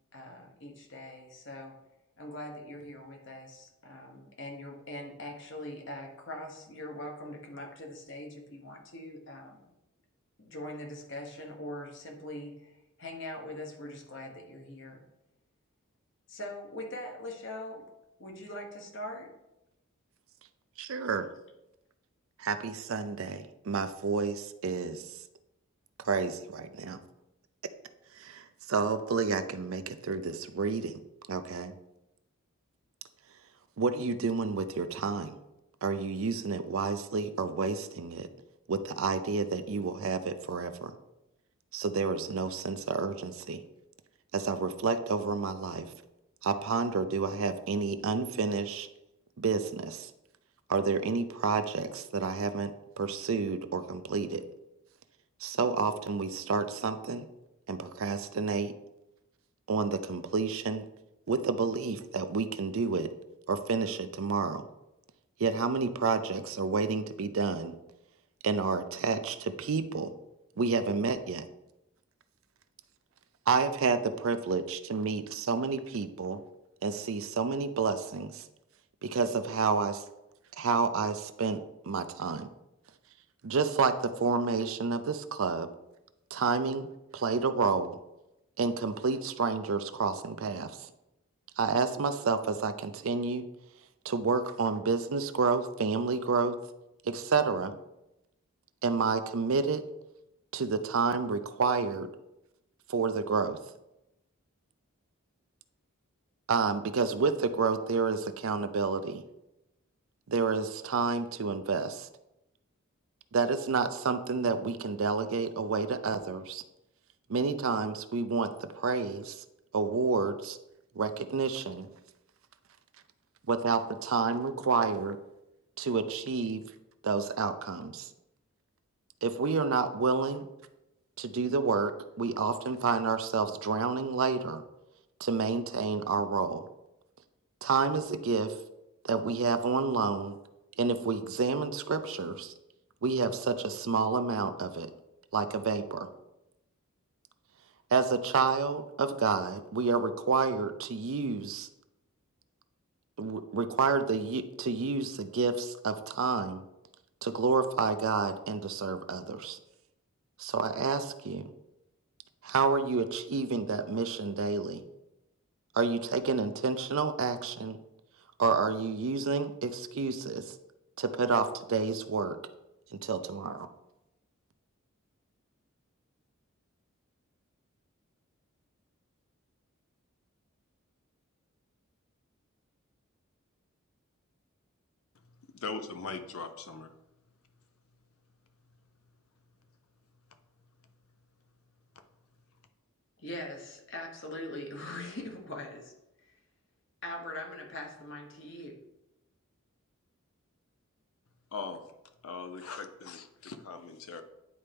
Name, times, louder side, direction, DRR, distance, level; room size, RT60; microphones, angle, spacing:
voice 1, 0.1-1.8 2.2-9.6 10.4-15.0 16.3-17.8 18.2-19.3 193.2-195.9 197.0-198.8, left 1 dB, 55° left, 2 dB, 1.2 m, -42 dB
voice 2, 20.8-21.2 22.4-25.1 26.0-27.0 28.2-30.9 31.3-31.7 33.8-35.4 35.8-38.3 38.7-40.9 41.7-43.6 44.3-45.9 46.4-48.9 49.4-50.1 50.7-52.7 53.0-54.4 55.4-57.3 57.7-58.7 59.7-60.9 61.3-63.1 63.5-64.6 65.4-67.7 68.4-70.1 70.6-71.4 73.5-76.4 76.8-78.4 79.0-80.0 80.6-81.6 81.8-82.5 83.4-85.7 86.3-86.9 87.1-88.0 88.6-90.9 91.6-93.5 94.0-96.5 97.0-97.8 98.8-99.8 100.5-102.1 102.9-103.6 106.5-109.2 110.3-112.1 113.3-116.6 117.3-119.4 119.7-120.6 121.0-121.9 123.5-125.2 125.8-126.6 127.0-128.1 129.2-130.5 131.2-131.9 132.2-134.6 135.2-136.6 137.6-138.6 139.0-140.4 140.8-142.5 143.0-144.9 145.3-146.1 147.9-151.7 153.2-156.6 157.2-159.6 160.4-161.5 162.4-164.8 165.7-167.8 168.4-170.5 171.0-172.4 172.9-173.7, right 4 dB, 75° right, 10 dB, 0.5 m, -29 dB
voice 3, 185.5-186.9 201.5-201.8 202.2-204.2, left 4 dB, 85° left, 8 dB, 0.7 m, -40 dB
9.8 x 4.3 x 3.4 m, 0.90 s
head